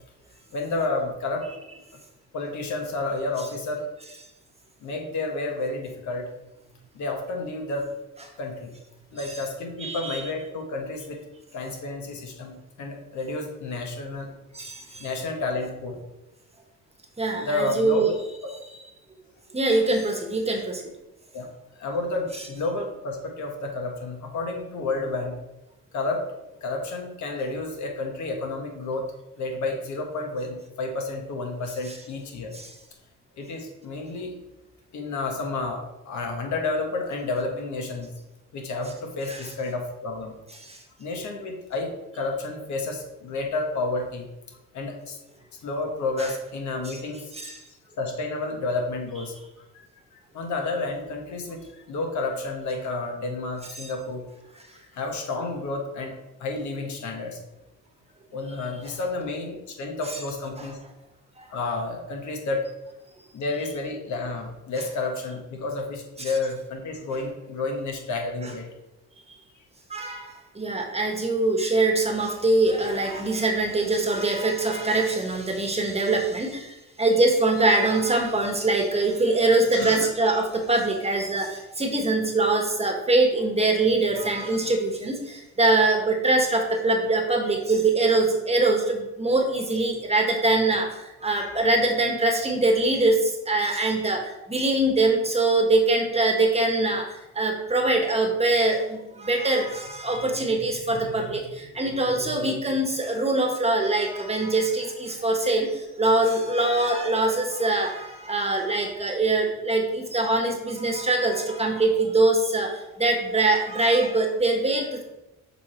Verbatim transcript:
When the corrupt politicians or higher officers make their way very difficult, they often leave the country. Like uh, skilled people migrate to countries with transparency system and reduce national national talent pool. Yeah, as The global you, yeah, you can proceed. You can proceed. Yeah. About the global perspective of the corruption, according to World Bank, corrupt corruption can reduce a country economic growth rate by zero point five percent to one percent each year. It is mainly in uh, some uh, uh, underdeveloped and developing nations which have to face this kind of problem. Nation with high corruption faces greater poverty and s- slower progress in uh, meeting sustainable development goals. On the other hand, countries with low corruption like uh, Denmark, Singapore have strong growth and high living standards. One, uh, these are the main strength of those companies, uh, countries that there is very uh, less corruption because of which their country is growing, growing in a staggering rate. Yeah, as you shared some of the uh, like disadvantages or the effects of corruption on the nation development, I just want to add on some points like uh, it will erode the trust uh, of the public as uh, citizens lost uh, faith in their leaders and institutions. The trust of the pub- uh, public will be eros- eroded more easily rather than uh, uh, rather than trusting their leaders uh, and uh, believing them, so they can uh, they can uh, uh, provide a be- better opportunities for the public. And it also weakens rule of law, like when justice is for sale, law law losses uh, uh, like uh, uh, like if the honest business struggles to compete with those uh, that bri- bribe their way to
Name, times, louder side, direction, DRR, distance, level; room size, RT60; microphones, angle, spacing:
voice 1, 0.5-1.5 2.3-3.8 4.8-6.2 6.9-7.9 8.4-8.7 9.1-11.2 11.5-14.3 15.0-16.0 17.3-18.1 21.3-21.5 21.7-25.3 25.9-26.2 26.6-29.1 29.4-32.5 33.4-34.3 34.9-38.1 38.5-40.4 41.0-45.2 45.6-47.3 48.0-49.3 49.7-49.8 50.1-54.2 54.9-57.4 58.3-60.8 61.5-62.7 63.3-68.7 79.7-80.1, left 3 dB, 70° left, 2 dB, 1.5 m, -30 dB
voice 2, 9.8-10.2 14.5-15.1 17.2-18.1 19.5-20.8 31.9-32.0 32.5-32.7 39.3-39.4 40.6-40.8 46.2-46.3 46.8-47.0 47.3-47.6 53.8-53.9 60.1-60.2 60.6-60.7 61.4-61.5 69.9-115.0, right 2 dB, 20° right, 2 dB, 1.2 m, -23 dB
6.9 x 3.4 x 4.4 m, 0.96 s
cardioid pair, 90°, 30 cm